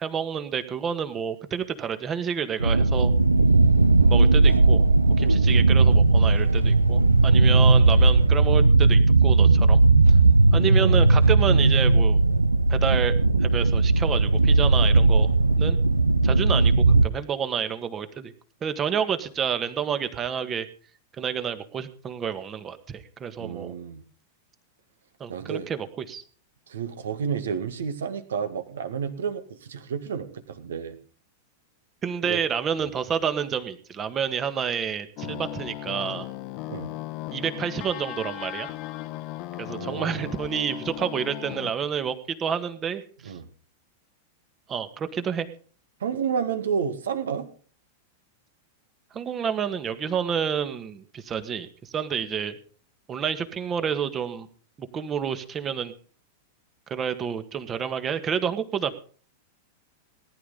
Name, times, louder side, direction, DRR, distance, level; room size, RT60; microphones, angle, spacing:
voice 1, 0.0-3.1 4.1-4.8 5.2-9.8 10.5-12.2 12.7-13.1 13.4-15.3 15.6-15.8 16.2-18.3 18.6-20.7 21.2-23.7 25.2-26.2 32.0-36.3 37.3-38.7 39.6-43.3 44.7-45.5 49.1-52.6 53.1-54.5 54.8-55.9 56.9-58.9, right 7 dB, 25° right, 11 dB, 1.7 m, -29 dB
sound 1, 2.6-17.1, right 3 dB, 85° right, 0.7 m, -18 dB
voice 2, 7.5-7.9 10.7-11.0 23.4-24.0 25.3-25.7 26.7-31.0 32.2-32.4 35.3-35.4 36.7-36.9 39.7-40.3 43.2-43.5 46.0-47.5, right 7 dB, 65° right, 9 dB, 1.9 m, -31 dB
sound 2, 35.2-41.7, left 15 dB, 45° left, 1.0 m, -36 dB
19.0 x 11.5 x 4.0 m, 0.42 s
figure-of-eight pair, 95°, 0 cm